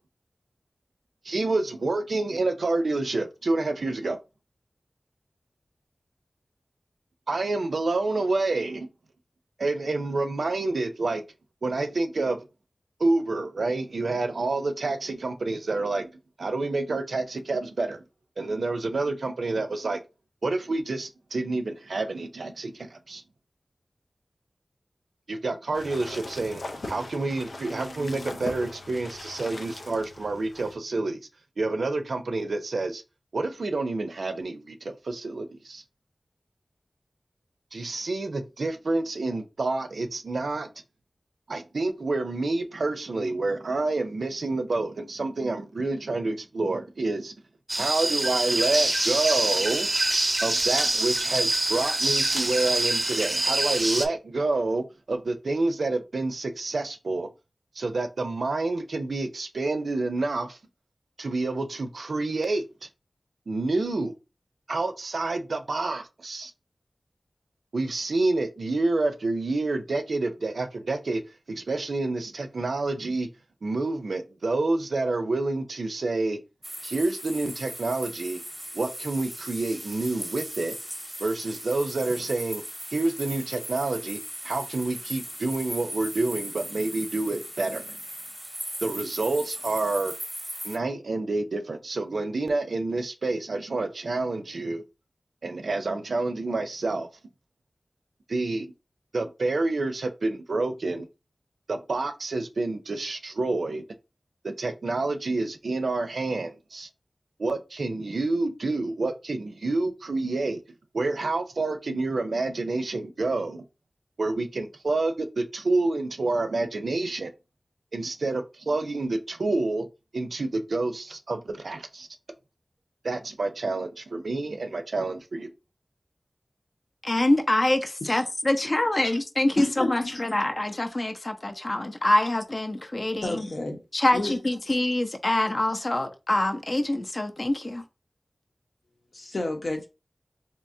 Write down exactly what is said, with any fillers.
He was working in a car dealership two and a half years ago. I am blown away and, and reminded, like, when I think of Uber, right? You had all the taxi companies that are like, how do we make our taxi cabs better? And then there was another company that was like, what if we just didn't even have any taxi cabs? You've got car dealerships saying, how can we how can we make a better experience to sell used cars from our retail facilities? You have another company that says, what if we don't even have any retail facilities? Do you see the difference in thought? It's not, I think where me personally, where I am missing the boat and something I'm really trying to explore is, how do I let go of that which has brought me to where I am today? How do I let go of the things that have been successful so that the mind can be expanded enough to be able to create new, outside the box? We've seen it year after year, decade of de- after decade, especially in this technology movement. Those that are willing to say, here's the new technology, what can we create new with it? Versus those that are saying, here's the new technology, how can we keep doing what we're doing, but maybe do it better? The results are night and day difference. So Glendina, in this space, I just want to challenge you, and as I'm challenging myself, the the barriers have been broken, the box has been destroyed, the technology is in our hands. What can you do? What can you create? Where, how far can your imagination go where we can plug the tool into our imagination instead of plugging the tool into the ghosts of the past? That's my challenge for me and my challenge for you. And I accept the challenge. Thank you so much for that. I definitely accept that challenge. I have been creating So good. Chat G P Ts and also um, agents. So thank you. So good.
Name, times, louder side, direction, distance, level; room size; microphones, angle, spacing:
voice 1, 1.2-4.2 7.3-8.9 9.6-11.2 11.6-12.4 13.0-16.1 16.4-18.0 18.4-20.0 20.4-23.2 25.3-26.6 26.9-31.2 31.6-33.0 33.3-35.8 37.7-40.7 41.5-47.3 47.8-49.9 50.4-57.3 57.8-60.6 61.2-62.6 63.5-64.1 64.7-66.5 67.7-71.2 71.5-73.3 73.6-76.4 76.8-78.4 78.7-80.8 81.2-82.6 82.9-88.0 88.8-90.1 90.6-94.8 95.4-97.1 98.3-98.7 99.1-101.1 101.7-103.8 104.4-106.9 107.4-110.6 110.9-113.6 114.2-117.3 117.9-119.9 120.1-122.1 123.0-125.5, right 2 dB, 85° right, 0.5 m, -28 dB
sound 1, 25.7-30.8, left 2 dB, 90° left, 0.5 m, -40 dB
sound 2, 47.7-54.1, right 2 dB, 35° right, 0.5 m, -25 dB
sound 3, 76.6-90.8, equal, 10° right, 0.8 m, -38 dB
voice 2, 127.0-133.4 133.9-137.8, left 1 dB, 45° left, 0.6 m, -25 dB
voice 3, 129.6-130.2 133.2-133.8 134.1-134.4 139.1-139.9, left 2 dB, 65° left, 0.9 m, -31 dB
3.5 x 2.8 x 2.6 m
wide cardioid pair, 70°, 0 cm